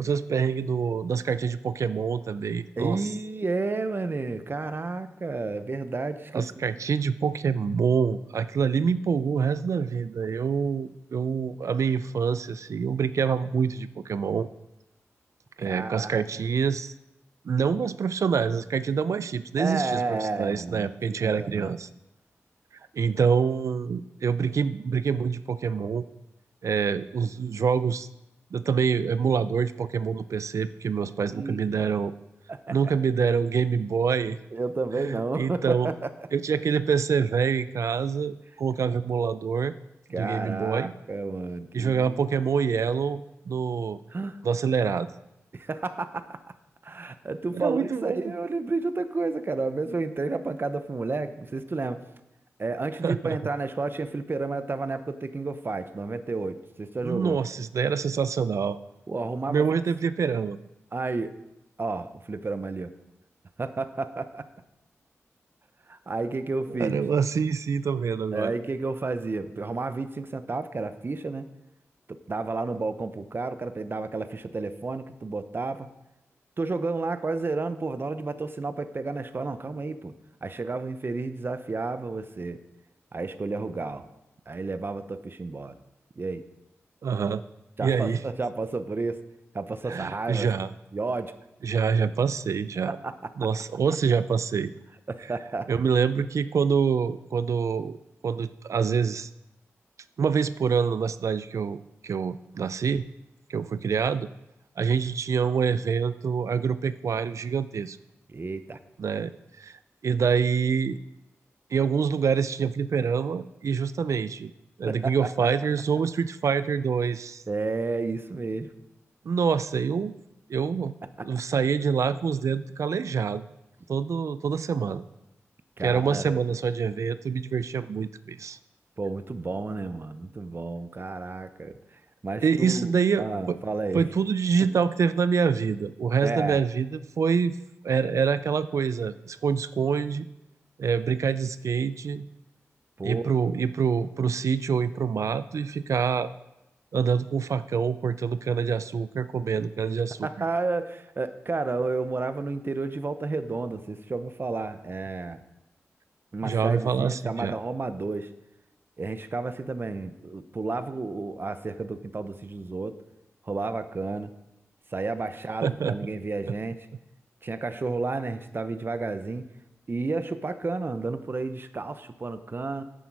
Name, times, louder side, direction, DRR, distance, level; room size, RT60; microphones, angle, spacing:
voice 1, 0.0-3.1 6.3-14.5 15.6-16.9 17.4-21.9 22.9-26.1 26.6-28.1 28.5-32.1 32.7-34.4 35.0-35.9 36.3-39.7 40.2-40.9 41.7-43.2 43.5-44.0 44.4-45.1 47.5-48.3 53.0-53.4 57.0-58.8 59.5-60.6 66.7-68.5 87.0-87.4 87.8-88.2 89.9-90.7 91.6-93.0 93.4-94.7 95.7-98.0 98.2-99.3 100.2-103.0 103.5-104.3 104.8-108.0 109.0-109.3 109.6-109.7 110.0-111.0 111.7-114.5 114.8-117.4 119.3-120.1 120.5-120.9 121.2-123.4 123.9-125.0 125.8-128.6 132.4-133.6 133.9-137.6 137.8-140.3 140.8-142.3 143.0-146.3 146.9-150.3 156.4-157.6 165.6-165.9 166.5-166.6, right 6 dB, 70° right, 14 dB, 0.5 m, -26 dB
voice 2, 2.8-6.4 15.6-16.2 19.6-21.7 31.3-31.6 32.5-32.8 34.5-36.1 40.1-42.2 44.1-44.4 45.5-46.4 46.8-52.0 52.6-57.4 59.1-59.7 60.9-61.4 61.8-62.9 63.6-64.5 65.9-67.0 68.3-71.5 72.1-75.9 76.6-80.1 80.4-82.6 83.1-84.0 84.5-85.7 86.2-86.4 87.8-89.2 89.5-90.5 90.9-91.3 92.9-93.1 95.1-95.7 108.3-108.8 114.9-115.3 117.5-118.7 121.2-121.3 125.8-126.4 129.0-131.7 132.2-132.9 133.2-134.0 136.2-136.6 143.0-143.3 150.2-155.4 156.3-158.3 159.0-163.0 163.4-164.3 164.9-166.9 167.4-169.4 169.9-172.8, right 3 dB, 45° right, 11 dB, 0.8 m, -31 dB
10.5 x 9.4 x 4.8 m, 0.92 s
cardioid pair, 60°, 5 cm